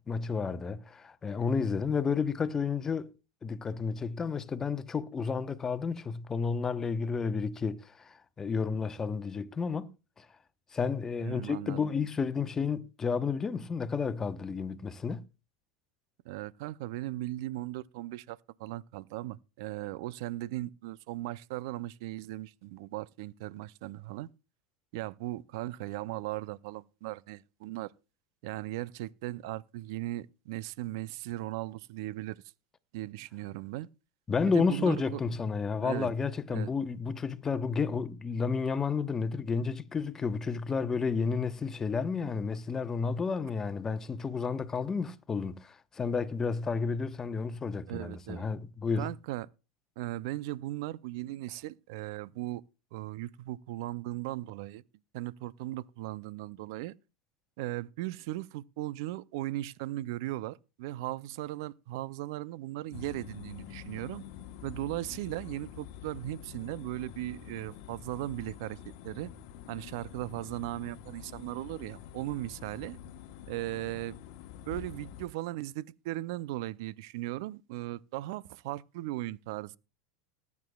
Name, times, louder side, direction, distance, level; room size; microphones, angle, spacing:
voice 1, 0.0-3.1 3.4-9.9 10.2-10.3 10.7-15.2 34.3-49.1, left 5 dB, 20° left, 0.9 m, -31 dB
voice 2, 11.2-11.8 16.3-24.3 24.9-27.9 28.4-32.4 32.9-33.9 34.5-35.2 35.8-36.1 36.5-36.7 47.9-48.5 48.9-49.5 50.0-52.6 52.9-54.8 55.1-57.0 57.6-64.2 64.6-68.8 69.0-69.3 69.7-73.0 73.5-74.2 74.7-79.8, right 16 dB, 65° right, 0.5 m, -37 dB
sound 1, 62.9-75.3, left 10 dB, 60° left, 1.1 m, -47 dB
19.5 x 9.6 x 2.3 m
hypercardioid pair, 90°, 2 cm